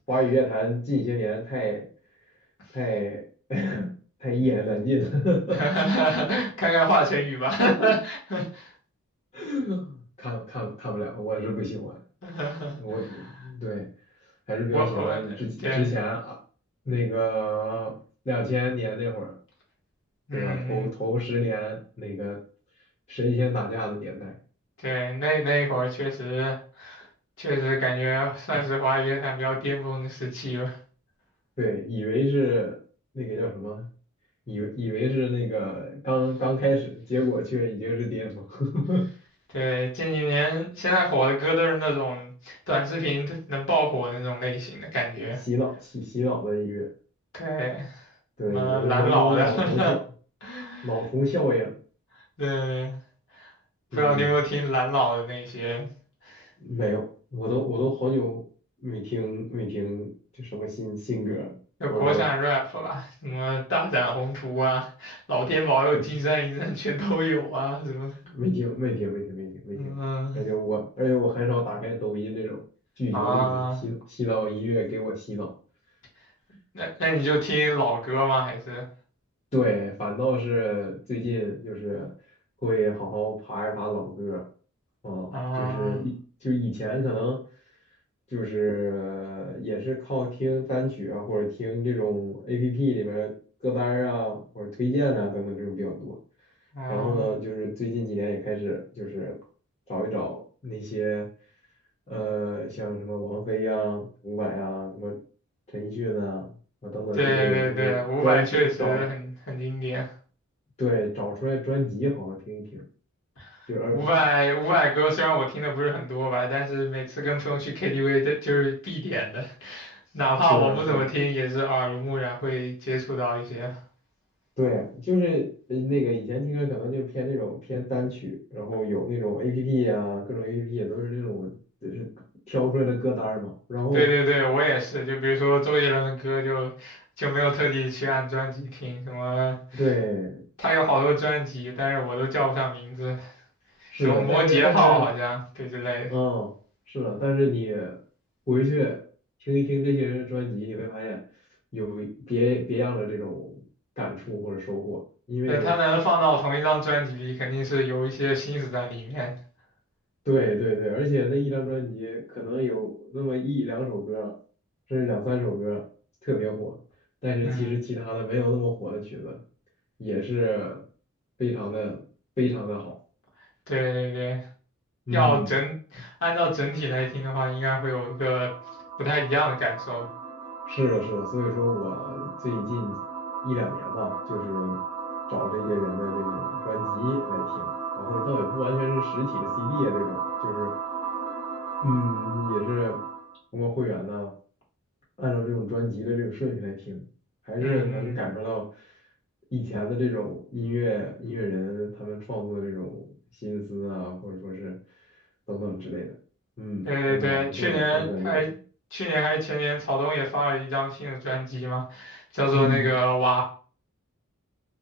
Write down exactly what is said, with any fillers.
华语乐坛近些年太太太一言难尽了。看看华晨宇吧。看看看不了，我是不喜欢。我对还是比较喜欢之之前啊那个两千年那会儿，对吧？头头十年那个神仙打架的年代。对，那那会儿确实确实感觉算是华语乐坛比较巅峰的时期了。对，以为是那个叫什么？以为以为是那个刚刚开始，结果却已经是巅峰。对，近几年现在火的歌都是那种短视频能爆火的那种类型的感觉。洗脑洗洗脑的音乐。对。对。呃，蓝老的。网红效应。对。不知道你有没有听蓝老的那些？没有，我都我都好久没听没听就什么新新歌。有国产 rap 啦，什么大展宏图啊，老天保佑金山银山全都有啊，什么。没听没听没听没听没听。嗯。而且我而且我很少打开抖音那种拒绝洗洗脑音乐给我洗脑。那那你就听老歌吗？还是？对，反倒是最近就是会好好爬一爬老歌，啊，就是以就以前可能就是也是靠听单曲啊，或者听这种 A P P 里面歌单啊，或者推荐啊等等这种比较多。然后呢，就是最近几年也开始就是找一找那些呃像什么王菲呀、伍佰呀、什么陈奕迅啊等等。对对对，伍佰确实很很经典。对，找出来专辑好好听一听。伍佰伍佰歌虽然我听的不是很多吧，但是每次跟朋友去 K T V 的就是必点的，哪怕我不怎么听，也是耳濡目染会接触到一些。对，就是那个以前听歌可能就偏那种偏单曲，然后有那种 A P P 啊，各种 A P P 也都是那种就是挑出来的歌单嘛，然后。对对对，我也是，就比如说周杰伦的歌就就没有特地去按专辑听，什么。对。他有好多专辑，但是我都叫不上名字。是的。摩羯号好像对之类的。嗯，是的，但是你回去听一听这些人的专辑，你会发现有别别样的这种感触或者收获，因为对他能放到同一张专辑里，肯定是有一些心思在里面。对对对，而且那一张专辑可能有那么一两首歌，甚至两三首歌特别火，但是其实其他的没有那么火的曲子，也是非常的非常的好。对对对，要整、嗯、按照整体来听的话，应该会有一个不太一样的感受。是的，是的，所以说我最近一两年吧，就是找这些人的这种专辑来听，然后倒也不完全是实体的 C D 啊这种，就是嗯也是通过会员呢，按照这种专辑的这个顺序来听，还是能感受到以前的这种音乐音乐人他们创作的这种心思啊，或者说是等等之类的。嗯。对对对，去年还去年还是前年，草东也发了一张新的专辑嘛，叫做那个瓦。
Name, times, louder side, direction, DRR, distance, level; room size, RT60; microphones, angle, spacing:
voice 1, 0.1-1.9 2.7-3.2 3.5-3.9 4.2-5.6 9.3-12.0 12.8-13.9 14.5-16.4 16.9-18.0 18.2-19.3 20.3-22.4 23.1-24.3 28.5-28.6 31.6-32.8 33.1-33.9 34.5-39.1 45.2-46.9 48.4-50.0 50.8-51.7 53.9-54.3 56.6-58.4 58.8-60.1 60.4-61.6 61.9-62.2 68.2-69.9 70.3-72.6 73.0-75.5 79.5-82.1 82.6-84.4 85.0-87.4 88.3-93.3 93.6-96.1 96.9-99.4 99.9-101.3 102.1-105.2 105.7-106.5 106.8-109.0 110.8-112.9 113.7-114.1 120.5-121.0 124.6-131.5 131.8-132.1 132.5-134.1 139.8-140.4 143.9-145.0 146.1-146.5 146.9-148.0 148.5-149.0 149.4-151.2 151.7-153.5 154.0-155.0 155.3-155.7 160.2-164.4 164.9-165.9 166.2-166.8 167.2-169.4 170.0-170.8 171.4-172.0 172.4-172.9 175.1-175.5 180.7-183.0 183.4-184.8 185.3-187.7 188.0-190.7 191.8-193.0 193.5-194.3 195.2-197.0 197.5-198.7 199.5-203.1 203.4-204.8 205.5-206.1 206.6-208.5 212.5-212.9, left 1 dB, 30° left, -5 dB, 0.7 m, -28 dB
voice 2, 5.5-8.7 12.2-13.0 14.7-15.9 20.3-20.9 24.8-27.0 27.4-30.7 39.5-45.4 47.3-48.0 48.5-49.9 50.4-50.9 52.4-53.0 53.4-53.5 53.9-55.9 56.3-56.4 57.7-57.8 61.8-68.1 69.7-70.4 73.1-73.8 76.7-78.8 85.3-86.0 96.7-97.3 107.2-110.1 113.9-123.8 133.9-139.8 140.6-143.3 144.0-146.1 155.5-159.3 167.4-167.8 173.7-174.4 175.1-178.5 179.0-180.1 197.6-198.2 206.8-208.5 208.9-213.4, right 1 dB, 60° left, -3 dB, 0.9 m, -25 dB
sound 1, 176.7-193.4, right 6 dB, 90° right, 0.7 m, -34 dB
2.6 x 2.1 x 2.6 m, 0.39 s
head